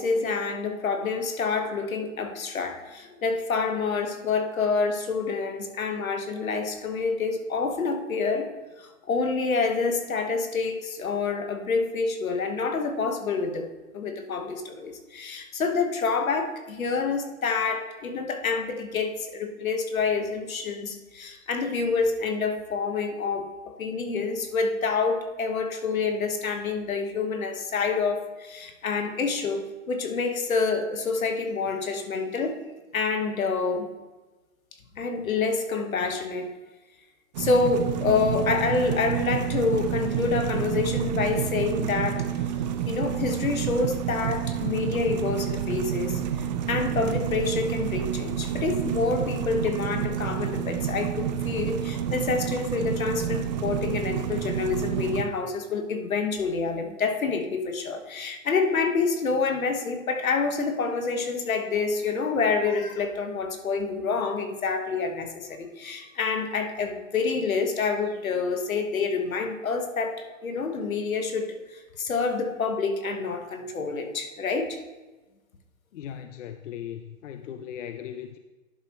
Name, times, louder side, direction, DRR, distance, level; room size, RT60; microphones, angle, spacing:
voice 1, 0.0-8.5 8.8-13.7 13.9-23.4 23.8-32.6 32.9-33.9 34.9-36.5 37.4-42.2 42.9-74.8, left 4 dB, 85° left, 6 dB, 1.3 m, -27 dB
sound 1, 37.3-55.2, right 9 dB, 35° right, 0.4 m, -29 dB
voice 2, 75.9-78.4, left 9 dB, 65° left, 8 dB, 0.6 m, -38 dB
11.0 x 5.9 x 3.0 m, 1.2 s
hypercardioid pair, 130°, 40 cm